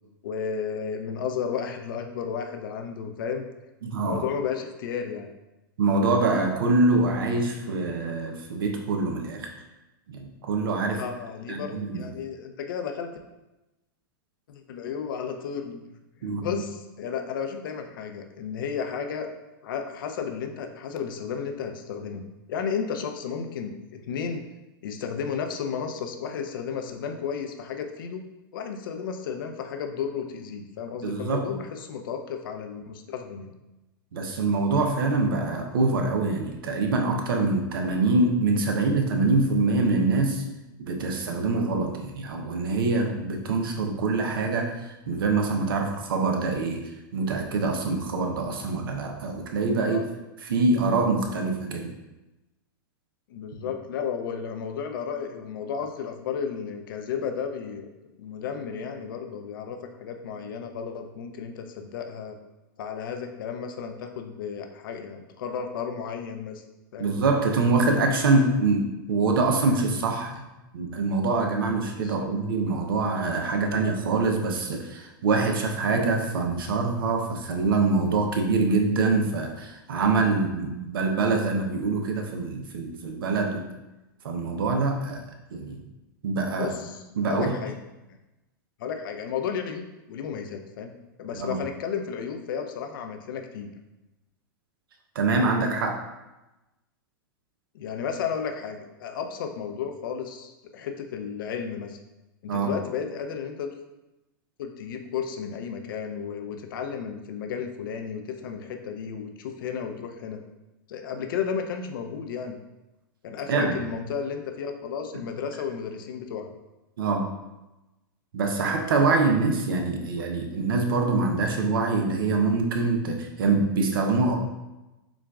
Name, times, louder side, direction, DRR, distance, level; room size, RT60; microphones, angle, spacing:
voice 1, 0.2-3.5 4.0-5.3 10.9-13.1 14.5-15.9 16.2-19.3 19.6-24.4 24.8-28.2 28.5-33.5 49.8-50.1 53.3-57.9 58.2-62.4 62.8-66.6 66.9-67.1 71.9-72.3 86.6-87.8 88.8-90.9 91.2-93.7 97.7-102.0 102.4-103.7 104.6-110.4 110.9-112.6 113.2-116.5, left 7 dB, 70° left, 5 dB, 0.6 m, -33 dB
voice 2, 3.8-4.2 5.8-9.5 10.1-11.0 11.5-12.1 16.2-16.5 31.0-31.5 34.1-40.4 40.8-50.0 50.4-51.9 67.0-70.5 70.7-83.7 84.2-85.3 85.5-85.8 86.2-86.7 87.2-87.6 91.4-91.6 95.1-96.0 102.5-102.7 113.5-113.8 117.0-117.3 118.3-124.4, right 3 dB, 80° right, 4 dB, 0.7 m, -25 dB
7.0 x 2.4 x 2.4 m, 1.0 s
hypercardioid pair, 115°, 12 cm